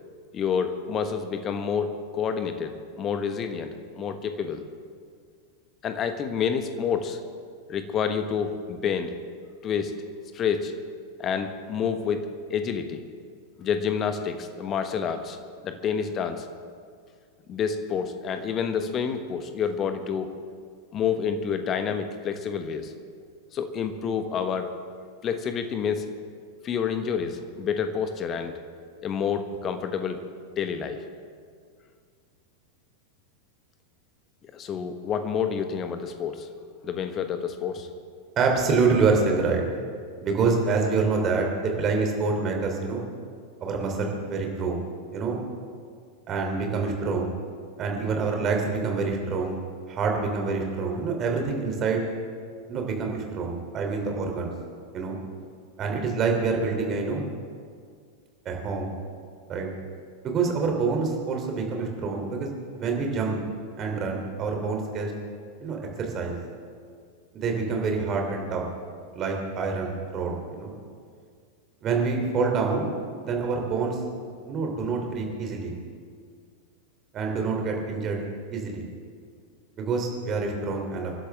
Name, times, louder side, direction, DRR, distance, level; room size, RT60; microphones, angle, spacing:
voice 1, 0.3-3.7 4.0-4.6 5.8-7.2 7.7-9.2 9.6-9.9 10.3-10.7 11.2-13.0 13.6-15.4 15.6-16.5 17.5-20.3 20.9-22.9 23.5-24.7 25.2-26.1 26.6-28.6 29.0-30.2 30.6-31.0 34.5-36.5 36.8-37.9, left 7 dB, 30° left, 8 dB, 1.3 m, -28 dB
voice 2, 38.4-39.6 40.2-43.1 43.6-44.8 45.1-45.4 46.3-47.3 47.8-49.6 49.9-52.0 52.7-54.5 54.9-55.2 55.8-57.2 58.4-58.9 59.5-59.7 60.2-63.4 63.8-65.1 65.6-66.4 67.3-68.6 69.1-70.8 71.8-73.0 73.2-74.0 74.4-75.7 77.1-78.2 78.5-78.8 79.8-81.1, right 4 dB, 30° right, 2 dB, 3.0 m, -26 dB
27.5 x 11.5 x 3.5 m, 2.1 s
figure-of-eight pair, 90°, 0 cm